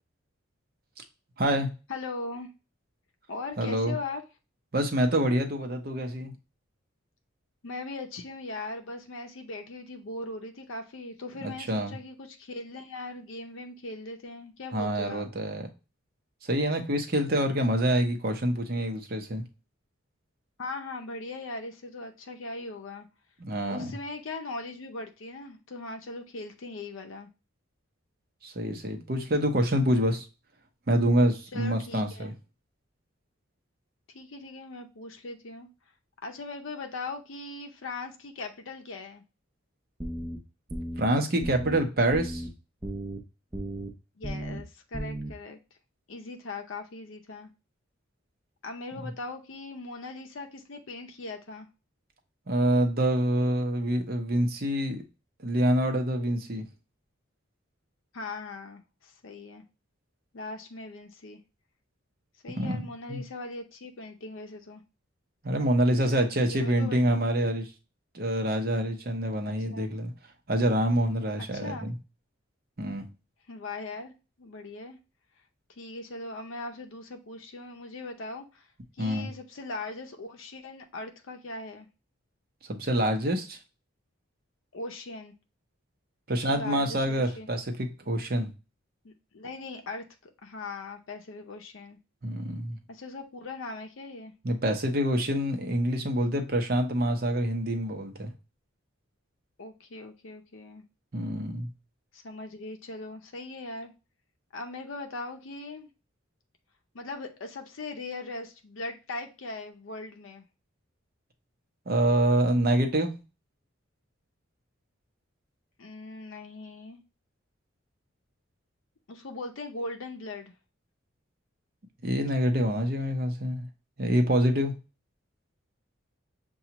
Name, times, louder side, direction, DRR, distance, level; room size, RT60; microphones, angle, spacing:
voice 1, 1.4-1.7 3.6-3.9 4.7-6.3 11.7-11.9 14.7-15.7 16.4-19.4 23.4-23.9 28.4-30.3 30.9-32.3 41.0-42.4 52.5-55.0 55.4-56.6 62.6-62.8 63.1-63.2 65.4-67.7 68.1-70.1 70.5-71.9 72.8-73.0 79.0-79.3 82.7-83.6 86.3-88.5 92.2-92.8 94.4-98.3 101.1-101.7 111.9-113.1 122.0-123.7 124.0-124.7, right 1 dB, 45° right, 5 dB, 0.8 m, -26 dB
voice 2, 1.9-2.5 3.3-4.2 7.6-15.3 20.6-23.1 23.7-27.3 31.5-32.3 34.1-35.7 36.2-39.2 44.2-45.6 46.1-47.5 48.6-51.7 58.1-59.6 60.3-61.4 62.4-64.8 66.1-67.1 69.5-69.9 71.5-71.9 73.5-74.1 74.4-75.0 75.8-78.7 78.9-81.9 84.7-85.3 86.5-87.5 89.0-92.0 92.9-94.3 99.6-100.8 102.1-103.9 104.5-105.9 106.9-110.4 115.8-117.0 119.1-120.5, left 3 dB, 70° left, 4 dB, 0.6 m, -39 dB
sound 1, 40.0-40.4 40.7-41.1 41.4-41.8 42.1-42.5 42.8-43.2 43.5-43.9 44.2-44.6 44.9-45.3, right 1 dB, 15° right, 0.5 m, -35 dB
6.8 x 2.3 x 2.9 m, 0.30 s
head